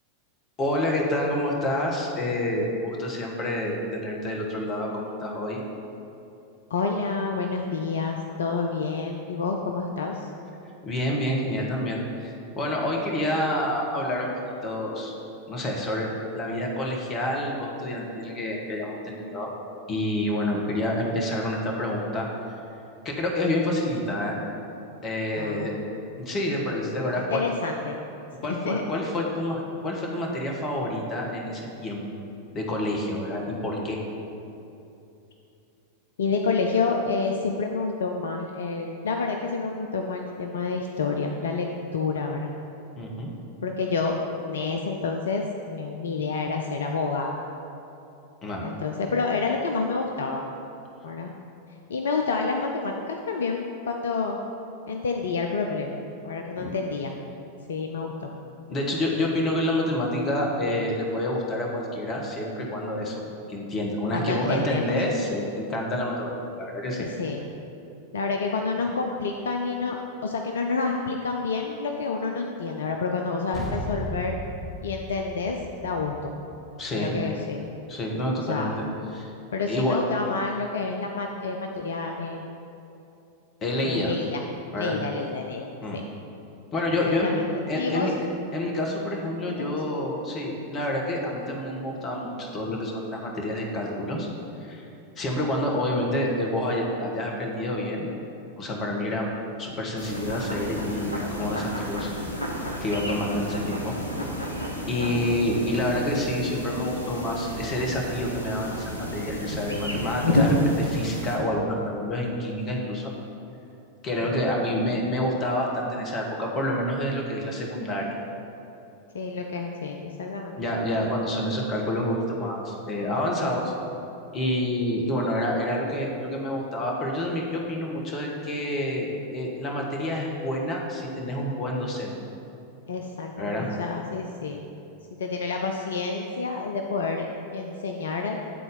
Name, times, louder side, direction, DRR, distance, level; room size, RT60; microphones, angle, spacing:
voice 1, 0.6-5.6 10.8-14.3 14.6-15.1 15.5-19.5 19.9-22.3 23.0-24.4 25.0-25.7 26.2-27.4 28.4-32.0 32.5-34.0 43.0-43.3 48.4-48.7 56.6-56.7 58.7-67.1 76.8-77.2 77.9-78.8 79.1-79.3 79.7-80.0 83.6-84.1 84.7-85.0 85.8-86.0 86.7-87.3 87.7-88.1 88.5-94.3 94.6-94.8 95.2-98.1 98.6-99.2 99.6-102.1 102.8-103.9 104.9-113.1 114.0-118.1 120.6-123.7 124.3-132.1 133.4-133.7, left 1 dB, 30° left, -1 dB, 1.2 m, -28 dB
voice 2, 6.7-10.3 25.4-25.7 27.2-28.0 28.4-28.8 36.2-42.5 43.6-47.5 48.6-50.4 51.0-51.3 51.9-54.4 54.9-57.1 57.7-58.3 64.1-65.0 67.0-67.4 68.1-74.4 74.8-75.6 75.8-76.3 76.9-77.6 78.4-78.7 79.5-82.5 83.8-84.4 84.7-85.7 85.9-86.0 86.9-87.4 87.7-88.1 89.5-89.8 105.1-105.3 114.2-114.4 119.1-120.6 121.4-121.5 132.9-134.6 135.2-138.4, left 4 dB, 65° left, 2 dB, 0.4 m, -29 dB
sound 1, 73.5-78.3, equal, 10° left, 1.0 m, -37 dB
sound 2, 100.0-111.4, left 1 dB, 80° left, 0.8 m, -30 dB
8.4 x 4.0 x 5.4 m, 2.8 s
figure-of-eight pair, 90°, 0 cm